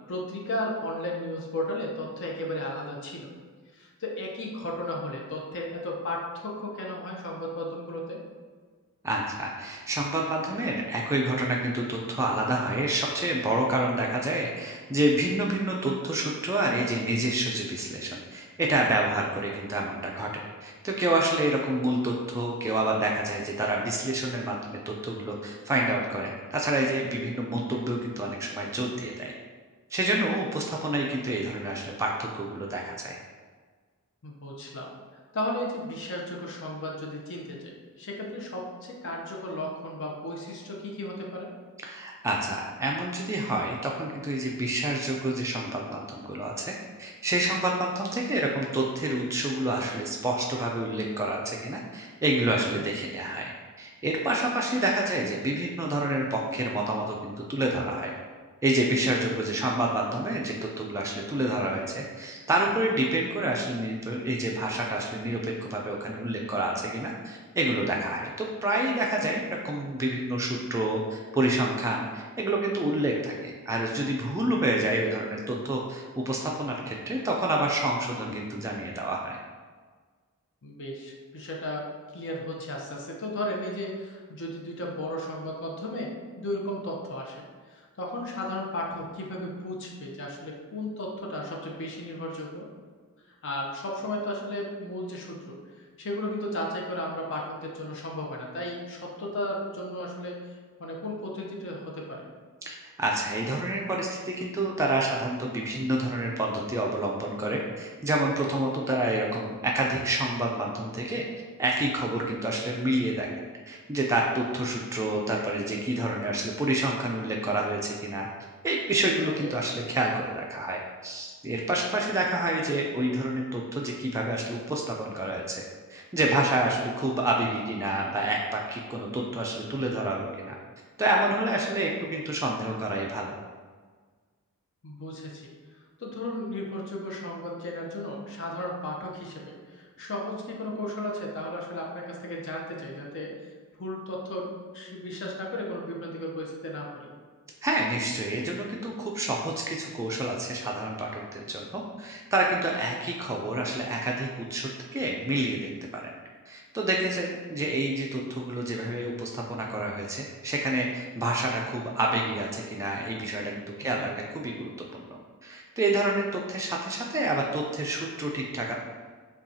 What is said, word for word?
পত্রিকা আর online news পোর্টালে তথ্য একেবারে আলাদা ছিল। তো একই ঘটনা হলে তথ্যের এত পার্থক্য কেন হয় সংবাদ মাধ্যমগুলোতে? আচ্ছা, সংবাদ মাধ্যমের একই ঘটনা কিন্তু তথ্য আলাদা হয় এর সবচেয়ে বড় কারণ দেখা যায় যে ভিন্ন ভিন্ন তথ্যসূত্র আর এই যে নিজস্ব যে বিশ্লেষণ এটা ব্যবহার করে কিন্তু এমনটা ঘটে। তো কেউ আসলে এরকম মূল তথ্য, কেউ আবার দেখা যায় যে তারা বিশ্লেষণের মাধ্যমে তথ্যগুলো ফাইন্ড আউট করে। তাছাড়া এই যে বিভিন্ন মন্তব্যও কিন্তু অনেক সময় জোর দিয়ে দেয়। সেজন্য উপস্থাপনায় কিন্তু এই ধরনের আসলে পার্থক্যগুলো দেখা যায়। বুঝলাম। তাহলে এই যে বিশ্বাসযোগ্য সংবাদ যদি চিনতে চাই, সেক্ষেত্রে সবচেয়ে কার্যকর লক্ষণ বা বৈশিষ্ট্য কি কি হতে পারে? আচ্ছা, এমন যদি হয় তখন কিন্তু এই যে বিশ্বাসযোগ্য যে সংবাদ মাধ্যমগুলো আছে, সেই সংবাদ মাধ্যম থেকে এরকম তথ্যের উৎসগুলো আসলে স্পষ্টভাবে উল্লেখ করা আছে কিনা এগুলো আসলে দেখে নেওয়া হয়। এর পাশাপাশি দেখা যায় যে বিভিন্ন ধরনের পক্ষের মতামতও কিন্তু তুলে ধরা হয়। এই যে বিশ্বাসযোগ্য যে সংবাদ মাধ্যমে যে তথ্যগুলো আসলে তুলে ধরা হয়েছে তার উপরে ডিপেন্ড করে আসলে নিরপে- এই যে ভাষাটা আসলে নিরপেক্ষভাবে ওখানে উল্লেখ করা আছে কিনা এগুলো দেখা হয়। তো প্রায়ই দেখা যায় এরকম বিভিন্ন সূত্র, পরিসংখ্যান এগুলো কিন্তু উল্লেখ থাকে। আর যদি ভুল হয়ে যায় ওই ধরনের তথ্য উপস্থাপনার ক্ষেত্রে তখন আবার সংশোধন কিন্তু জানিয়ে দেওয়া হয়। বেশ, বিষয়টা ক্লিয়ার হচ্ছে আস্তে আস্তে। তো ধরেন এই যে যদি দুইটা বড় সংবাদ মাধ্যমে দুই রকম তথ্য আসে, তখন সাধারণ পাঠক কিভাবে বুঝবে যে আসলে কোন তথ্যটা সবচেয়ে বেশি নির্ভরযোগ্য? আর সবসময় তো আসলে মূল যে সূত্র, সেগুলো কিন্তু যাচাই করা আমরা পাঠকদের জন্য সম্ভব হয় না। তাই সত্যতার জন্য আসলে মানে কোন পদ্ধতিটা হতে পারে? আচ্ছা, এই ধরনের পরিস্থিতি কিন্তু তারা সাধারণত বিভিন্ন ধরনের পদ্ধতি অবলম্বন করে। যেমন প্রথমত তারা এরকম একাধিক সংবাদ মাধ্যম থেকে একই খবর কিন্তু আসলে মিলিয়ে দেখেন। যে তার তথ্যসূত্র, তারপরে যে কি ধরনের আসলে পরিসংখ্যান উল্লেখ করা হয়েছে কিনা, এই বিষয়গুলো ওকে। কিন্তু আসলে খেয়াল করে দেখা হয়। এর পাশাপাশি দেখা হয় যে ওই ধরনের তথ্য যে কিভাবে আসলে উপস্থাপন করা হয়েছে। যে ভাষা আসলে খুব আবেগী কিনা বা একপাক্ষিক কোনো তথ্য আসলে তুলে ধরা হলো কিনা। তো এমন হলে আসলে একটু কিন্তু সন্দেহ করাই ভালো। বুঝেছি। তো ধরুন নির্ভরযোগ্য সংবাদ চেনার জন্য সাধারণ পাঠক হিসেবে সহজ কি কোনো কৌশল আছে? তাহলে আসলে আপনার কাছ থেকে জানতে চাই, যাতে ভুল তথ্য সি বিশ্বাস না করে কোনো বিভ্রান্তিকর পরিস্থিতিতে না পড়ি। হ্যাঁ, নিশ্চয়ই। এজন্য কিন্তু খুব সহজ কিছু কৌশল আছে সাধারণ পাঠকদের জন্য। তারা কিন্তু একই খবর আসলে একাধিক উৎস থেকে মিলিয়ে দেখতে পারেন। তো দেখেছেন যে এই যে তথ্যগুলো যেভাবে উপস্থাপনা করা হয়েছে, সেখানে ভাষাটা খুব আবেগী আছে কিনা এই বিষয়টা কিন্তু খেয়াল হুম। রাখা খুবই গুরুত্বপূর্ণ। তো এই ধরনের তথ্যের সাথে, সাথে আবার তথ্যের সূত্র ঠিকঠাক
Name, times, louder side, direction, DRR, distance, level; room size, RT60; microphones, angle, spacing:
voice 1, 0.1-3.3 3.7-8.2 34.2-34.9 35.3-41.5 80.6-81.8 82.1-86.1 86.4-87.4 87.7-92.7 93.4-100.4 100.8-102.3 119.2-119.5 134.8-135.5 136.0-143.5 143.8-144.4 144.7-147.1 164.0-164.1, left 1 dB, 55° left, -1 dB, 0.7 m, -34 dB
voice 2, 9.0-29.3 29.9-33.2 41.8-46.7 47.0-53.5 53.8-58.1 58.6-79.4 102.6-111.2 111.6-113.3 113.7-118.3 118.6-125.6 125.9-130.6 131.0-133.4 147.6-156.1 156.5-168.7, right 1 dB, 15° right, -1 dB, 0.3 m, -28 dB
5.5 x 2.3 x 2.7 m, 1.5 s
head